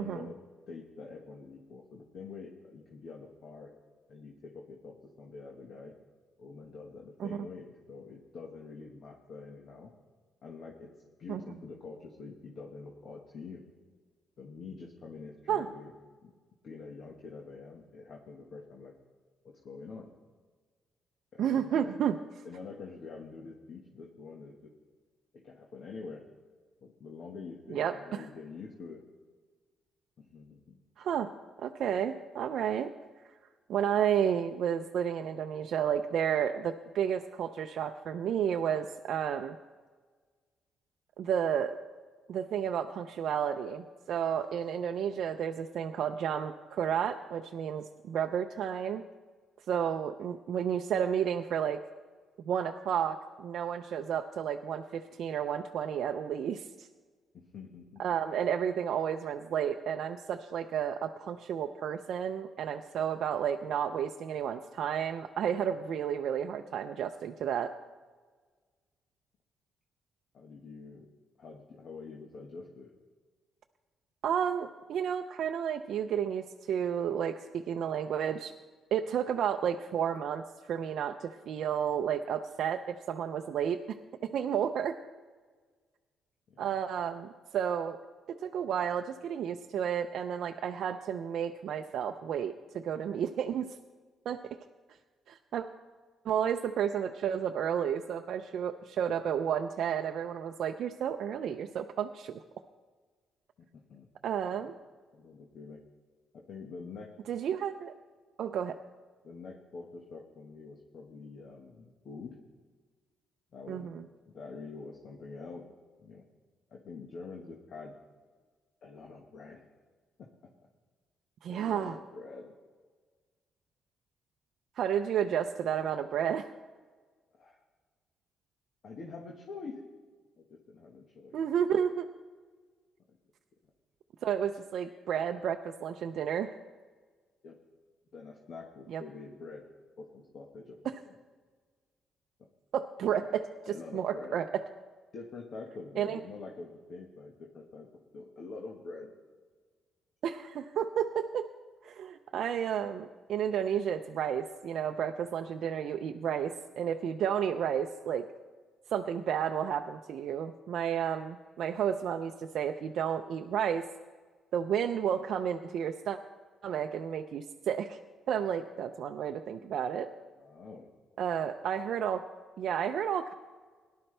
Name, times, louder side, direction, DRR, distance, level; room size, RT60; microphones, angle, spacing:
voice 1, 0.0-3.7 4.1-5.9 6.4-9.9 10.4-10.9 11.2-13.6 14.4-15.9 16.2-16.3 16.6-18.9 19.4-20.1 21.3-21.9 22.4-24.7 25.4-26.2 26.8-29.0 30.2-30.8 57.3-58.0 70.3-71.1 71.4-72.9 86.5-86.8 103.6-104.1 104.6-104.7 105.1-105.8 106.3-107.1 109.2-112.4 113.5-113.9 114.3-115.7 116.0-116.3 116.7-118.0 118.8-119.6 120.2-120.3 121.5-122.5 127.3-127.6 128.8-129.8 130.4-131.4 133.1-133.2 137.4-137.6 138.1-139.7 140.0-141.1 143.1-143.3 143.6-144.4 145.1-147.9 148.1-149.1 170.3-170.9, left 4 dB, 60° left, 0 dB, 1.5 m, -46 dB
voice 2, 21.4-22.2 27.7-28.2 31.0-31.3 31.6-32.9 33.7-39.6 41.2-41.8 42.3-49.0 49.7-51.8 52.4-56.9 58.0-67.7 74.2-78.5 78.9-84.0 84.2-84.9 86.6-88.0 88.3-93.7 94.3-94.6 95.3-95.6 96.3-102.4 104.2-104.7 107.3-107.9 108.4-108.8 113.7-114.0 121.4-121.9 124.8-126.5 131.3-132.1 134.2-136.5 138.9-139.0 142.7-143.5 143.9-144.6 146.0-146.2 150.2-151.5 151.8-158.2 158.9-163.8 164.5-166.2 166.6-168.0 168.3-170.1 171.2-172.2 172.6-173.3, right 8 dB, 70° right, 5 dB, 0.5 m, -32 dB
18.0 x 11.0 x 3.3 m, 1.5 s
cardioid pair, 90°, 0 cm